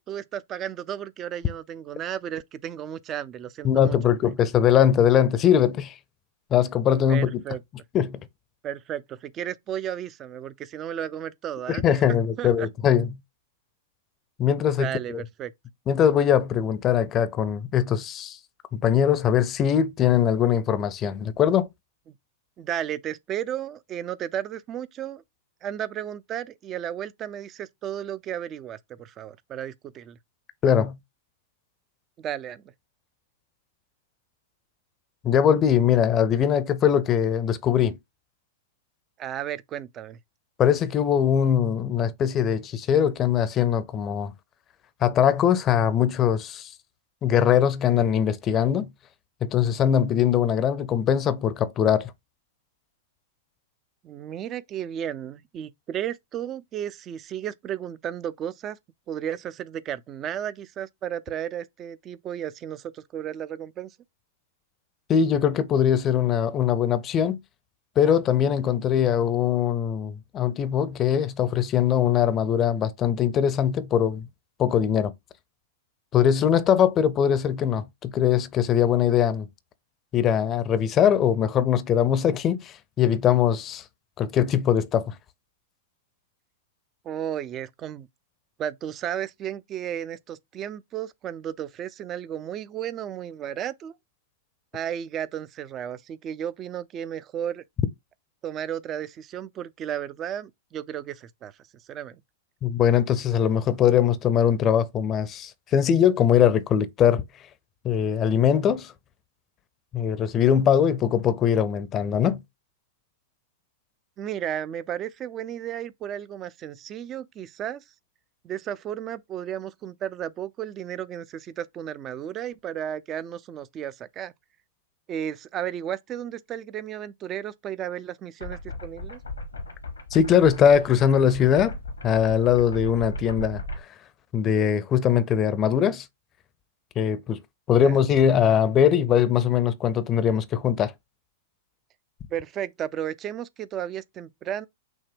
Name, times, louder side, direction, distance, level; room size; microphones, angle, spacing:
voice 1, 0.0-4.0 4.2-4.3 7.1-7.6 8.6-12.7 14.8-15.5 22.6-25.2 25.6-30.2 32.2-32.6 39.2-40.2 54.0-58.8 59.1-64.0 87.0-88.1 88.6-93.9 94.7-97.6 98.4-101.5 101.9-102.2 114.2-117.8 118.4-124.3 125.1-129.2 137.8-137.9 142.3-144.7, right 10 dB, 30° right, 0.4 m, -33 dB
voice 2, 3.6-5.9 6.5-7.4 7.9-8.2 11.7-13.1 14.4-15.2 15.9-18.4 18.7-21.7 30.6-31.0 35.2-38.0 40.6-44.3 45.0-46.7 47.2-48.9 49.4-52.1 65.1-67.4 68.0-74.3 74.6-75.1 76.1-79.5 80.1-83.8 84.2-85.1 102.6-107.2 107.8-108.9 109.9-112.4 130.1-131.8 132.0-133.6 134.3-136.1 137.0-137.4 137.7-140.9, left 9 dB, 30° left, 0.5 m, -21 dB
sound 1, 128.4-133.8, left 1 dB, 80° left, 1.0 m, -36 dB
6.0 x 2.2 x 3.4 m
figure-of-eight pair, 100°, 0 cm